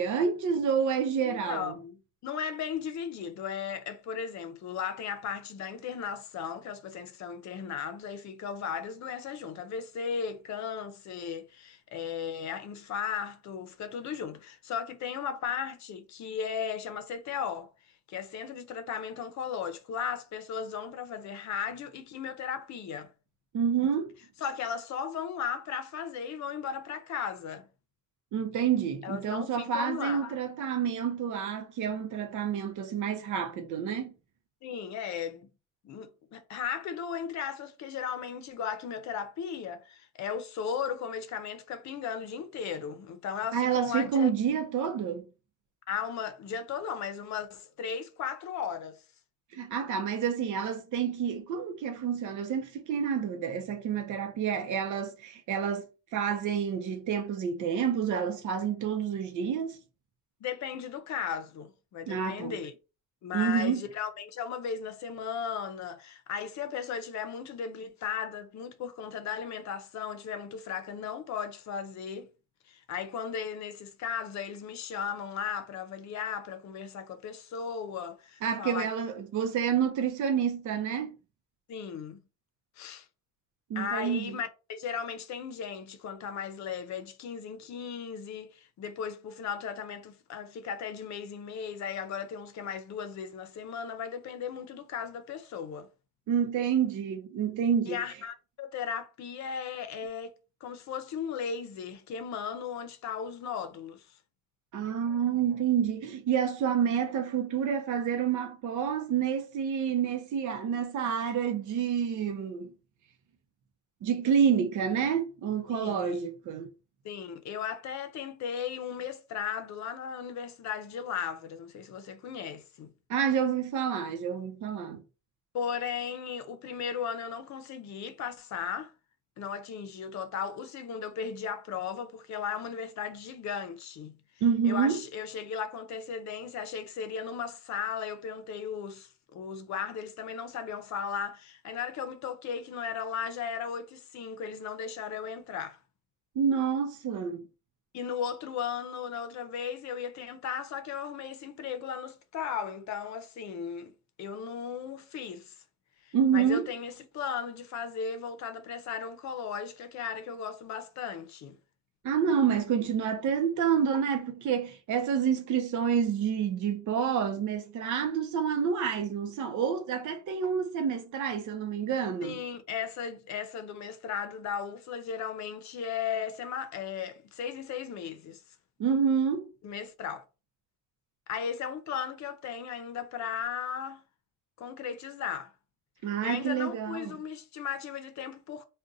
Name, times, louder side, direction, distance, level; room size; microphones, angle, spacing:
voice 1, 0.0-1.8 23.5-24.1 28.3-34.1 43.5-45.3 49.5-55.8 56.1-59.8 62.1-62.6 63.3-63.8 78.4-81.2 83.7-84.4 96.3-98.0 104.7-112.7 114.0-116.7 123.1-125.0 134.4-135.0 146.4-147.4 156.1-156.6 162.0-172.4 178.8-179.5 186.0-187.1, right 7 dB, 90° right, 0.5 m, -28 dB
voice 2, 1.2-2.0 2.2-17.7 18.1-23.1 24.4-27.7 29.0-30.3 34.6-35.5 35.8-44.3 45.9-49.0 60.4-62.7 63.2-72.3 72.7-78.9 81.7-82.2 82.8-83.0 83.8-95.9 97.9-100.3 100.6-104.2 115.7-116.2 117.0-122.9 125.5-128.9 129.4-134.2 134.6-145.8 147.9-153.9 154.2-155.6 156.1-161.6 172.2-178.4 179.6-180.2 181.3-184.0 184.6-185.5 186.2-188.6, left 7 dB, 70° left, 0.5 m, -36 dB
2.6 x 2.2 x 3.7 m
wide cardioid pair, 175°, 29 cm